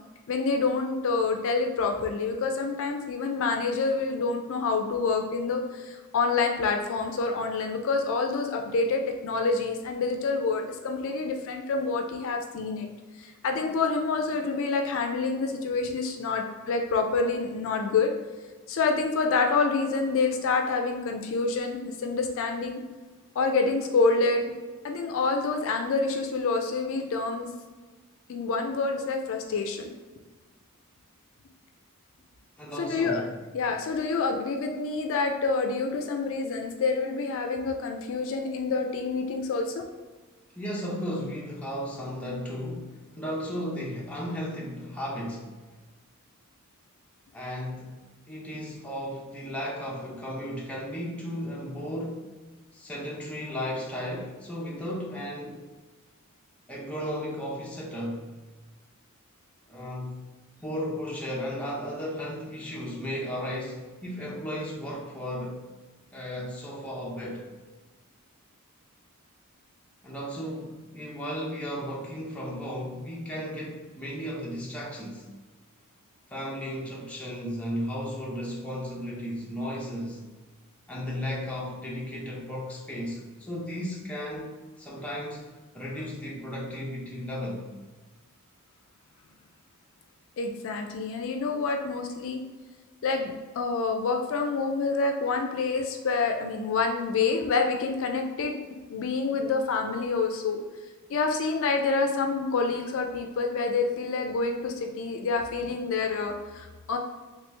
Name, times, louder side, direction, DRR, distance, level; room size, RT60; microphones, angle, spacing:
voice 1, 0.3-12.9 13.2-18.1 18.7-22.8 23.4-24.4 24.8-27.5 28.3-29.9 32.8-33.2 33.5-39.8 90.4-92.4 93.0-98.5 98.9-100.6 101.1-107.0, left 4 dB, 60° left, 4 dB, 0.4 m, -27 dB
voice 2, 32.6-33.3 40.5-45.6 47.3-48.0 48.3-52.3 52.7-55.6 56.7-58.3 59.7-60.2 60.6-65.6 66.1-67.5 70.0-75.3 76.3-80.2 80.9-85.5 85.7-87.7, equal, 5° left, -4 dB, 0.6 m, -35 dB
3.1 x 3.0 x 3.3 m, 1.3 s
head